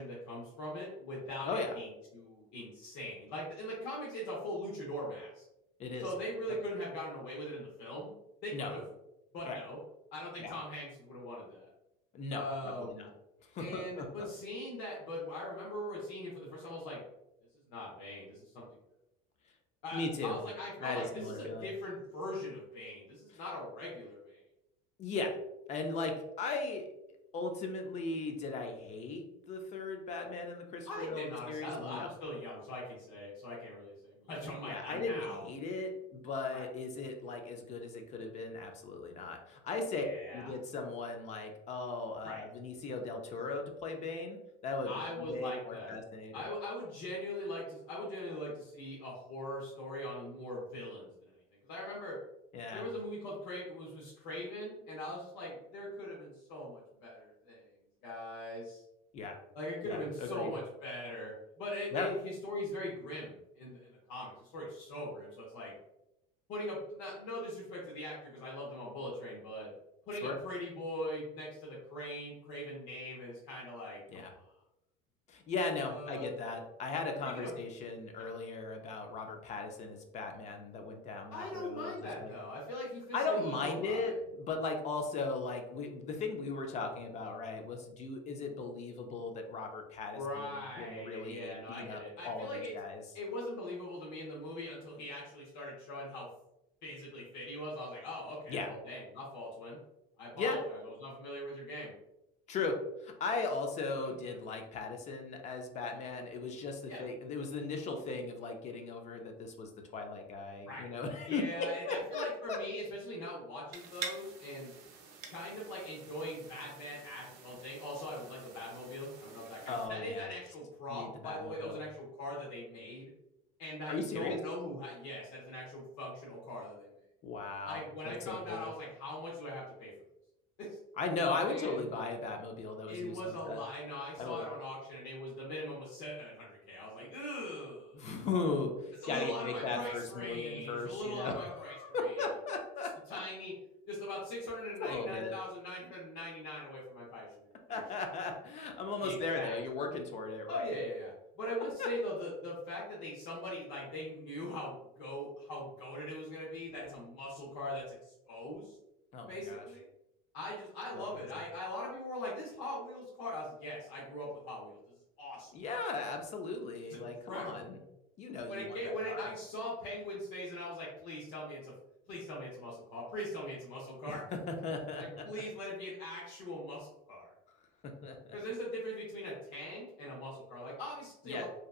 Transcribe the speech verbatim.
that comes from it without oh, it yeah. being too insane. Like in the comics, it's a full luchador mask. It is. So they really couldn't have gotten away with it in the film. They no. could have, but right. no. I don't think yeah. Tom Hanks would have wanted that. No, uh, no. and but seeing that, but I remember seeing it for the first time. I was like, "This is not Bane. This is something." I, Me too. I was like, I felt like this is a feeling. different version of Bane. This is not a regular Bane. Yeah, and like I ultimately did I hate the third Batman in the Christopher Nolan series? I'm still young, so I can say, so I can't really say much on my. Yeah, I didn't now. hate it, but is it like as good as it could have been? Absolutely not. I say yeah. you get someone like oh uh, right. Benicio del Toro to play Bane. That would be I would like that. Fascinating. I, I would genuinely like to. I would genuinely like to see a horror story on more villains than anything. Because I remember yeah. there was a movie called Craven. Was was Craven, and I was just like, there could have been so much better things, guys. Yeah, like it could yeah, have been so agreed. much better. But it, yeah. it, his story is very grim in the, in the comics. The story is so grim, so it's like putting up. Not, no disrespect to the actor, because I love him on Bullet Train, but putting sure. a pretty boy next to the Crane Craven name is kind of like yeah. Yeah, no, I get that. I had a conversation earlier about Robert Pattinson as Batman that went down. I don't mind that though. I feel like you fits I don't mind it, but like also like we the thing we were talking about, right, was do is it believable that Robert Pattinson right. really yeah, no, I get it. I feel like it, guys? It wasn't believable to me in the movie until he actually started showing how physically fit he was. I was like, oh, okay, yeah. well, dang, my fault, twin. I apologize. Yeah. I was not familiar with your game. True. I also did like Pattinson as Batman. It was just the yeah. thing. It was the initial thing of like getting over that this was the Twilight guy. Right. You know? Yeah. And I feel like for me, especially not watching those and kind of like enjoying Batman actual thing. Also, I would like the Batmobile. I don't know if that counts. Oh, that yeah. is an actual prop. By the way, that was an actual car that they made. And I don't know who. Had, yes, that's an actual functional car that they made. Wow. I, when that's I found so out, I was like, how much do I have to pay for this? I know, I would totally buy a Batmobile that was It was a lot. No, I saw it on auction and it was the minimum was seven hundred K. I was like, ugh. It's a little out of my price range. It's a little out of my price range. Just a tiny, just about six hundred ninety-nine thousand nine hundred ninety-nine away from my price range. I'm almost there though. You're working toward it, right? Oh, yeah, yeah, yeah. But I would say though, the, the fact that they somebody like they knew how go how goated it was gonna be, that it's a muscle car that's exposed, oh basically. I just, I love it. I, I, a lot of people were like, this Hot Wheels car. I was like, yes, I grew up with Hot Wheels. This is awesome. Yeah, absolutely. It's like, incredible. Come on. You know when you it came, when it, I saw Penguin's face and I was like, please tell me it's a, please tell me it's a muscle car. Please tell me it's a muscle car. Like, please let it be an actual muscle car. Because there's a difference between a tank and a muscle car. Like, obviously, yeah.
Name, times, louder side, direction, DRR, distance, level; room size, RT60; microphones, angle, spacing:
voice 1, 0.0-1.9 2.1-5.4 6.0-8.1 8.4-8.8 9.3-9.8 10.1-11.7 12.3-13.1 13.6-17.0 17.7-18.7 19.8-24.4 30.9-35.4 36.5-36.7 39.9-40.5 42.2-42.4 44.9-46.0 46.3-51.3 51.6-52.2 52.7-57.7 58.0-58.8 59.5-65.7 66.5-69.7 70.1-74.3 75.8-76.3 77.2-77.5 78.2-78.3 81.3-84.2 90.1-92.7 93.1-96.3 96.8-99.8 100.2-101.9 104.2-104.4 106.9-107.0 110.6-110.9 111.3-114.7 115.3-123.1 123.6-127.0 127.7-129.9 130.6-130.8 131.5-131.9 132.9-138.0 139.0-142.2 143.1-143.5 143.9-147.8 149.0-149.5 150.5-158.8 159.3-159.9 160.3-164.8 165.2-165.5 166.9-167.8 168.5-171.7 172.1-174.2 175.0-177.3 178.3-181.4, left 1 dB, 65° left, -6 dB, 0.8 m, -41 dB
voice 2, 1.4-1.7 5.8-6.1 8.5-8.7 9.4-9.6 10.4-10.5 12.1-13.1 13.5-14.3 19.9-20.3 20.8-21.7 25.0-25.3 25.7-26.9 27.3-32.1 34.6-40.1 40.3-46.5 52.5-52.8 59.1-59.4 59.8-60.5 61.9-62.1 70.2-70.4 74.1-74.3 75.3-81.9 82.2-82.3 83.1-93.0 98.5-98.7 100.4-100.6 102.5-112.6 119.7-120.3 120.9-121.8 123.9-124.4 127.2-127.8 128.2-128.7 131.0-133.6 134.2-134.4 137.9-143.2 144.8-145.3 147.7-150.8 151.8-151.9 159.1-159.6 160.9-161.3 165.5-167.8 168.2-169.3 174.1-174.2 174.5-175.3 177.8-178.4 181.3-181.4, left 3 dB, 35° left, 4 dB, 0.5 m, -38 dB
sound 1, 113.7-119.9, right 5 dB, 55° right, 0.6 m, -48 dB
2.8 x 2.2 x 2.3 m, 0.88 s
supercardioid pair, 125°, 20 cm